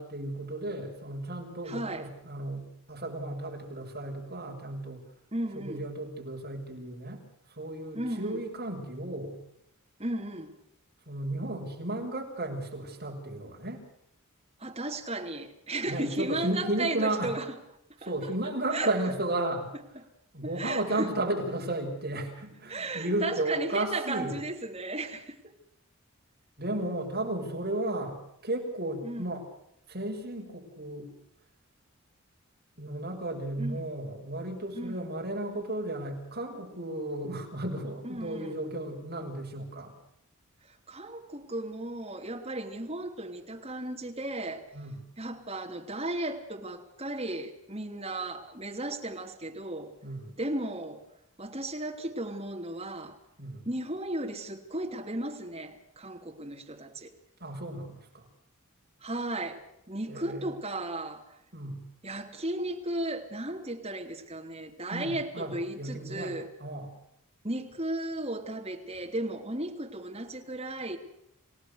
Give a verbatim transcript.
っていうことで、そのちゃんと、はい、あの朝ごはん食べてくださいとか、ちゃんと食事をとってくださいっていうね、そういう注意喚起を、うんうん、その日本肥満学会の人がしたっていうのがね、あ、確かに、ね、肥満学会の人がそう、肥満学会の人がご飯をちゃんと食べてくださいって言うっておかしい。確かに変な感じですね。でも多分それは結構、うん、まあ先進国の中でも割とそれは稀なことじゃない。韓国はどう、どういう状況なのでしょうか。韓国もやっぱり日本と似た感じで、うん、やっぱあのダイエットばっかりみんな目指してますけど、うん、でも私が来て思うのは、うん、日本よりすっごい食べますね、韓国の人たち。あ、そうなんですか。はい、肉とか、えーうん、焼肉、なんて言ったらいいんですかね、ダイエットと言いつつ、うん、肉を食べて、でもお肉と同じぐらい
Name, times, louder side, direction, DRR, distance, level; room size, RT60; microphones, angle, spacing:
voice 1, 0.0-5.0 5.5-7.2 7.6-9.4 11.1-13.8 15.9-17.3 18.0-19.7 20.3-24.4 26.6-29.4 29.9-31.1 32.8-39.9 44.7-45.0 50.0-50.3 53.4-53.7 57.4-58.3 60.1-60.5 61.5-61.8 64.9-66.3 66.6-66.9, right 1 dB, 45° right, 0 dB, 6.6 m, -34 dB
voice 2, 1.7-2.1 5.3-5.9 7.9-8.4 10.0-10.5 14.6-17.5 18.0-18.3 18.7-18.9 20.4-21.1 22.7-25.5 29.0-29.3 33.6-33.8 34.7-35.0 38.0-38.5 40.9-44.7 45.2-49.9 50.4-51.0 51.4-53.2 53.6-57.1 59.0-61.2 62.0-66.5 67.4-71.0, right 1 dB, 25° right, 2 dB, 3.2 m, -35 dB
29.5 x 17.5 x 6.7 m, 0.79 s
head